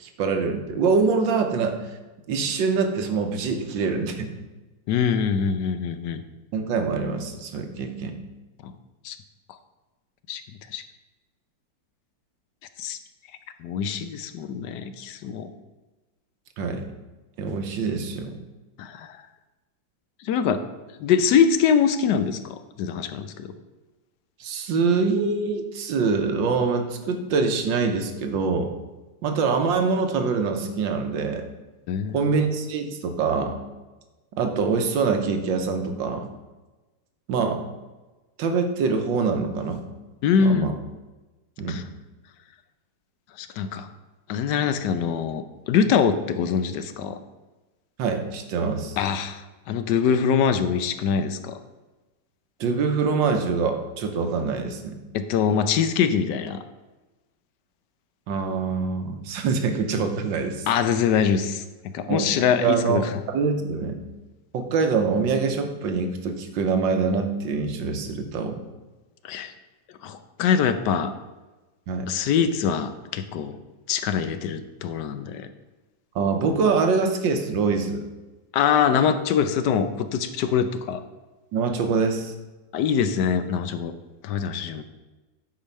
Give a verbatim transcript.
引っ張られるんで、うわ、大物だってな、一瞬になってそのままブチって切れるんで、うんうんうんうんうんうん。何回もあります、そういう経験。あ、そっか。確かに確かに。別にね、美味しいですもんね、キスも。はい。いや、美味しいですよ。でもなんか、で、スイーツ系も好きなんですか？全然話変わるんですけど。スイーツをまあ作ったりしないですけど、まあ、ただ甘いものを食べるのは好きなので、えーコンビニスイーツとか、あと美味しそうなケーキ屋さんとか、まあ、食べてる方なのかな。うん。まあまあ。うん。確かなんか、あ全然あれなんですけど、あの、ルタオってご存知ですか？はい、知ってます。ああ、あのドゥーブルフロマージュ美味しくないですか？ドゥブフロマージュがちょっとわかんないですね。えっと、まあ、チーズケーキみたいな。ああ、すいません、めっちゃわかんないです。ああ、全然大丈夫です。なんか、もし知ら、いつかとか。あの、あれですよね。北海道のお土産ショップに行くと聞く名前だなっていう印象です、ルタオ。北海道やっぱ、はい。スイーツは結構力入れてるところなんで。あー、僕はあれが好きです、ロイズ。ああ、生チョコレート、それともホットチップチョコレートとか。生チョコです。あ、いいですね、生チョコ。食べてました、自分。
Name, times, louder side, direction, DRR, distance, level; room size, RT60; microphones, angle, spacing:
voice 1, 0.0-1.8 2.3-4.3 6.5-8.2 16.6-16.9 17.4-18.4 24.4-28.7 29.2-31.5 32.1-33.5 34.3-36.3 37.3-37.6 38.4-39.8 40.4-40.7 41.6-41.9 48.0-49.0 52.6-55.0 58.3-60.7 62.1-64.0 64.5-68.6 71.9-72.1 76.1-78.0 81.5-82.3, right 4 dB, 80° right, 6 dB, 1.6 m, -24 dB
voice 2, 4.9-6.2 8.6-8.7 9.0-9.2 10.3-10.4 10.7-10.8 12.8-13.0 13.6-15.5 18.8-19.2 20.2-20.6 21.0-23.5 31.9-32.2 40.2-40.8 41.7-41.8 43.4-43.9 44.3-47.2 49.0-51.6 55.1-56.6 60.7-61.6 61.9-63.1 69.2-69.5 70.0-71.1 72.1-73.6 73.9-75.5 78.5-81.0 82.7-83.9 84.2-84.8, left 7 dB, 70° left, 10 dB, 1.1 m, -23 dB
9.3 x 5.0 x 5.4 m, 1.2 s
omnidirectional pair, 2.1 m